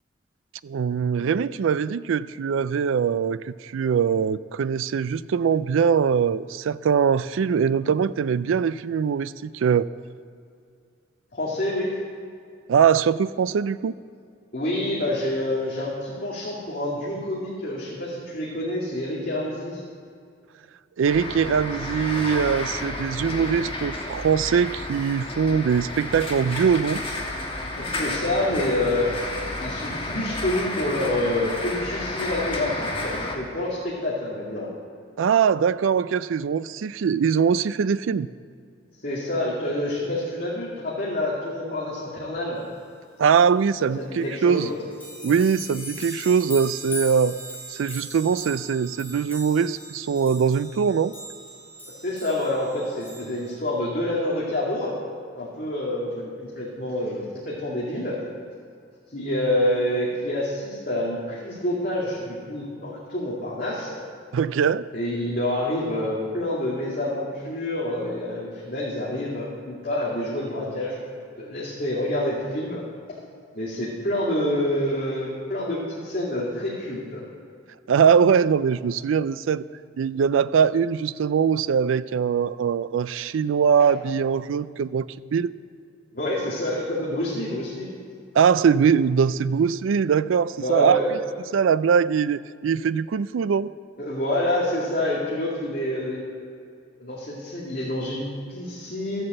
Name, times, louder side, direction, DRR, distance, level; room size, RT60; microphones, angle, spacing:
voice 1, 0.6-9.9 12.7-14.0 21.0-27.0 35.2-38.3 43.2-44.7 45.2-47.4 47.7-51.1 64.3-64.9 77.9-79.6 80.0-85.1 85.3-85.5 88.3-91.0 91.5-93.7, right 7 dB, 80° right, 16 dB, 0.3 m, -22 dB
voice 2, 11.3-12.0 14.5-19.8 27.8-29.1 29.6-34.7 39.0-42.6 44.0-44.8 52.0-55.0 55.3-58.2 59.1-64.0 64.9-71.0 71.4-72.8 73.5-77.2 86.1-87.9 90.6-91.2 94.0-96.2 97.0-99.2, left 1 dB, 45° left, -6 dB, 2.2 m, -27 dB
sound 1, 21.0-33.4, left 2 dB, 25° left, 1.5 m, -31 dB
sound 2, 44.2-44.3 44.6-53.6, equal, 10° left, 3.5 m, -39 dB
13.0 x 8.0 x 7.7 m, 2.4 s
head